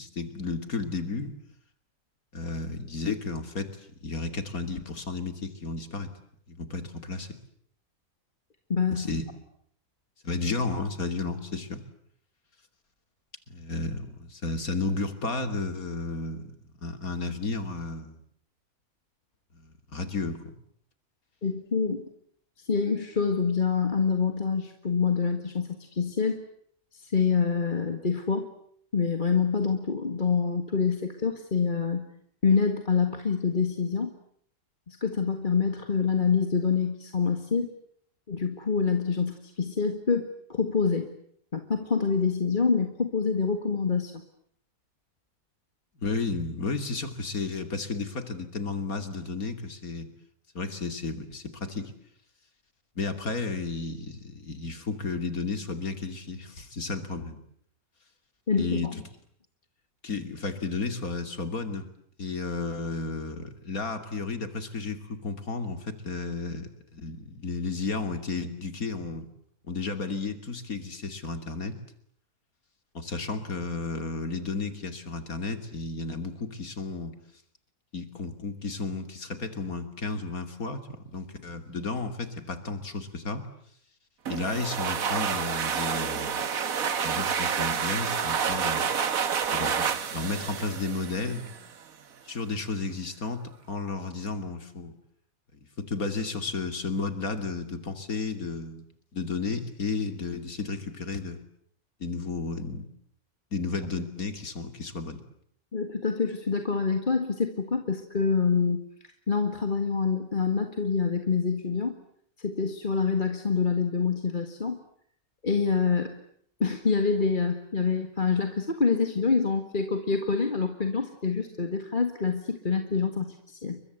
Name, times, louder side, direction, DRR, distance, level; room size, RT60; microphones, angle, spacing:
voice 1, 0.0-1.4 2.3-6.1 6.5-7.4 8.9-9.3 10.2-11.8 13.5-16.5 16.8-18.2 19.5-20.5 46.0-50.1 50.5-51.9 53.0-57.4 58.6-59.0 60.0-61.9 62.2-69.3 69.6-71.7 72.9-77.2 77.9-83.5 84.3-86.4 87.0-88.9 89.5-91.4 92.3-93.4 93.7-94.9 95.5-98.8 99.1-101.4 102.0-102.9 103.5-105.2, left 3 dB, 70° left, 8 dB, 3.2 m, -33 dB
voice 2, 8.7-9.1 21.4-22.1 22.7-26.4 26.9-28.5 28.9-32.1 32.4-34.1 34.9-37.7 38.3-41.1 41.5-44.1 58.5-58.8 105.7-108.8 109.3-112.0 112.4-114.8 115.4-116.1 116.6-123.8, left 5 dB, 35° left, 6 dB, 2.0 m, -26 dB
sound 1, 84.3-91.7, right 7 dB, 65° right, 1.8 m, -29 dB
30.0 x 23.5 x 8.2 m, 0.67 s
omnidirectional pair, 1.6 m